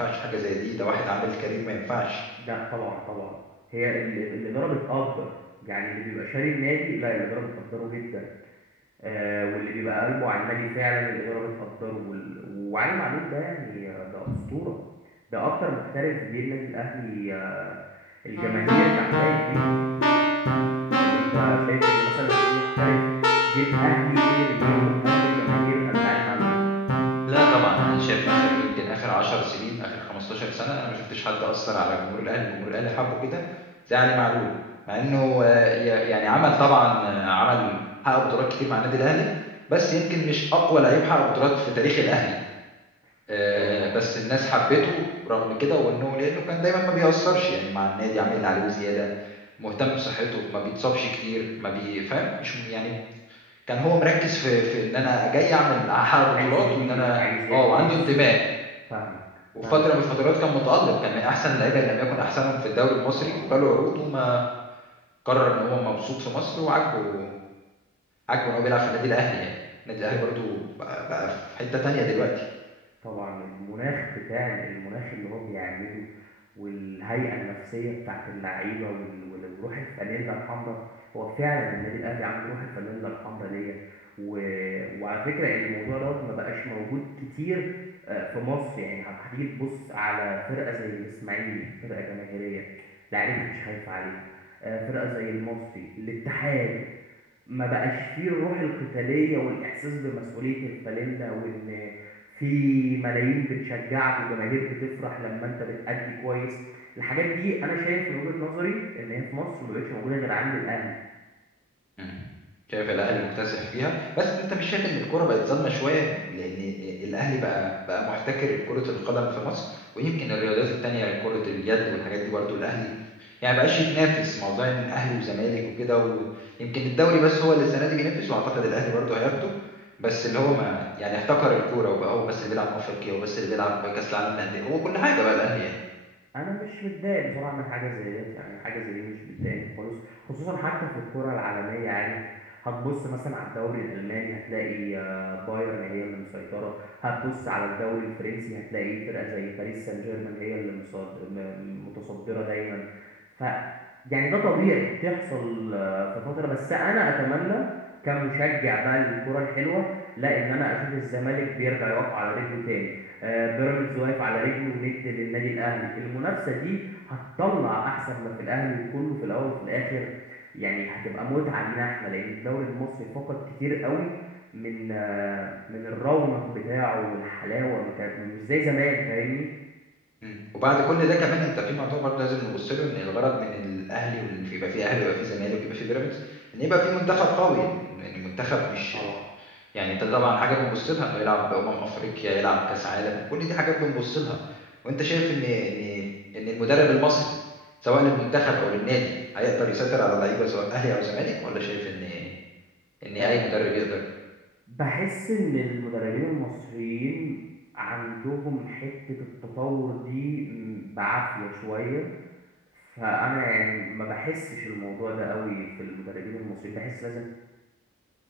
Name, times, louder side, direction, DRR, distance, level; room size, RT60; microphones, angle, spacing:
voice 1, 0.0-2.2 14.3-14.4 27.3-33.4 33.9-34.5 34.9-37.8 38.0-39.3 39.7-42.3 43.3-53.0 53.3-53.4 53.7-57.2 57.5-58.4 59.5-64.4 65.3-67.3 68.3-69.5 69.9-72.4 112.0-112.1 112.7-122.9 123.2-129.5 130.0-135.7 139.4-139.5 180.2-189.1 189.7-194.6 194.8-196.0 196.3-197.3 197.8-202.3 203.0-204.0, equal, 5° left, -3 dB, 0.7 m, -24 dB
voice 2, 2.4-3.3 3.7-5.3 5.6-8.2 9.0-14.7 15.3-19.7 21.0-26.5 43.5-43.9 44.8-44.9 56.3-58.3 58.9-59.2 59.6-59.8 62.1-62.4 63.2-63.4 73.0-76.3 76.6-80.8 81.1-87.6 88.1-92.6 93.1-94.2 94.6-96.8 97.5-110.9 136.3-153.6 154.0-157.6 158.0-174.1 174.5-179.5 188.9-189.2 203.2-203.3 204.7-207.4 207.7-209.2 209.5-212.1 212.9-217.2, right 1 dB, 20° right, -4 dB, 0.4 m, -29 dB
Keyboard (musical), 18.4-28.7, equal, 65° left, 0.7 m, -23 dB
4.8 x 2.4 x 3.9 m, 1.1 s
head